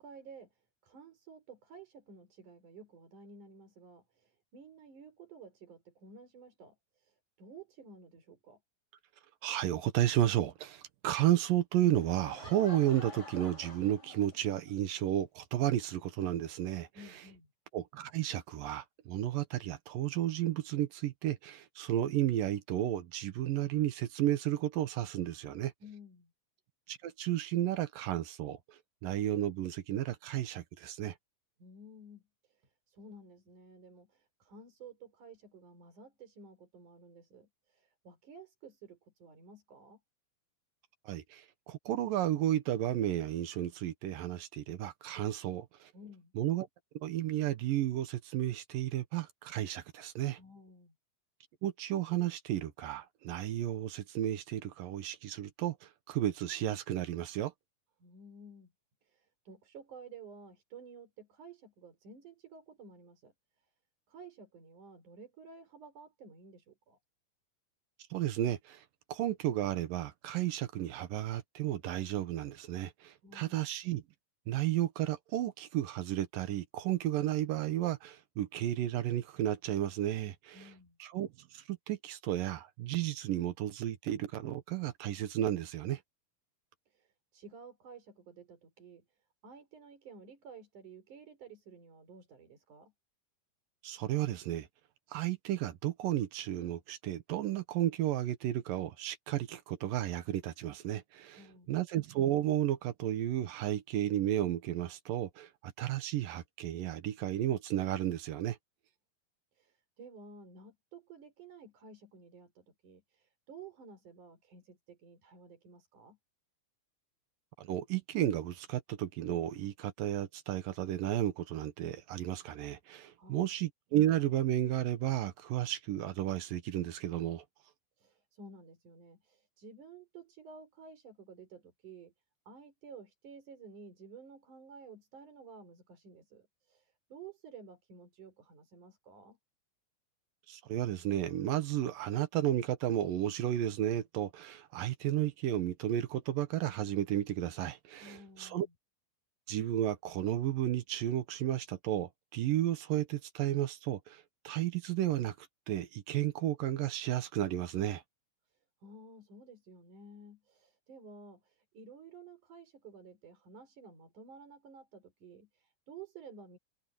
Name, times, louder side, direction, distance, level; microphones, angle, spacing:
voice 1, 0.0-8.6 16.9-17.5 25.8-26.3 31.6-40.0 45.9-46.3 50.4-50.9 58.0-58.7 59.0-63.3 64.1-67.0 73.2-73.7 80.5-81.0 86.9-89.0 89.4-92.9 101.3-101.7 109.5-116.2 123.2-123.5 128.0-132.1 132.5-139.4 148.0-148.7 158.5-166.6, right 4 dB, 60° right, 5.6 m, -53 dB
voice 2, 9.4-16.9 17.7-25.7 26.9-28.6 29.0-31.1 41.1-45.9 46.4-46.7 47.0-50.4 51.6-57.5 68.1-68.8 69.1-74.0 74.5-80.7 81.0-81.3 81.5-86.0 93.8-94.7 95.1-101.4 101.7-108.6 117.6-127.4 140.5-148.7 149.5-158.0, right 12 dB, 75° right, 2.8 m, -33 dB
Laughter / Crowd, 11.9-14.8, left 3 dB, 25° left, 2.3 m, -49 dB
omnidirectional pair, 4.0 m